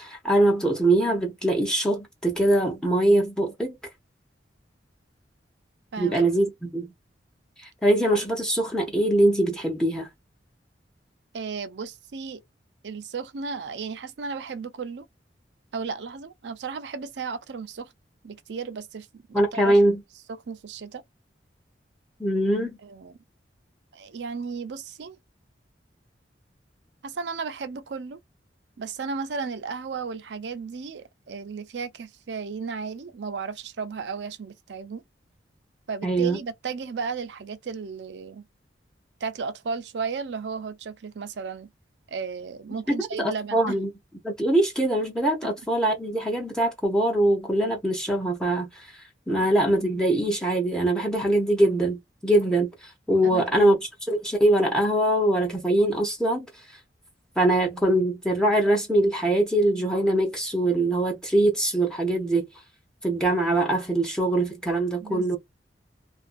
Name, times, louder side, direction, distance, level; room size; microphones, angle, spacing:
voice 1, 0.0-3.8 6.0-6.9 7.6-10.1 19.3-20.0 22.2-22.8 36.0-36.4 43.0-43.9 44.2-48.9 49.3-52.7 53.1-53.8 54.1-56.5 57.4-62.5 63.0-65.4, right 1 dB, 5° left, 0.6 m, -23 dB
voice 2, 5.9-6.2 11.3-12.4 12.8-15.1 15.7-17.9 18.2-19.8 20.3-21.0 22.8-23.1 23.9-25.2 27.0-28.2 28.8-35.0 35.9-38.4 39.2-41.7 42.1-43.8 49.3-49.5 53.2-53.8 65.0-65.4, right 5 dB, 70° right, 0.5 m, -34 dB
2.5 x 2.3 x 2.5 m
head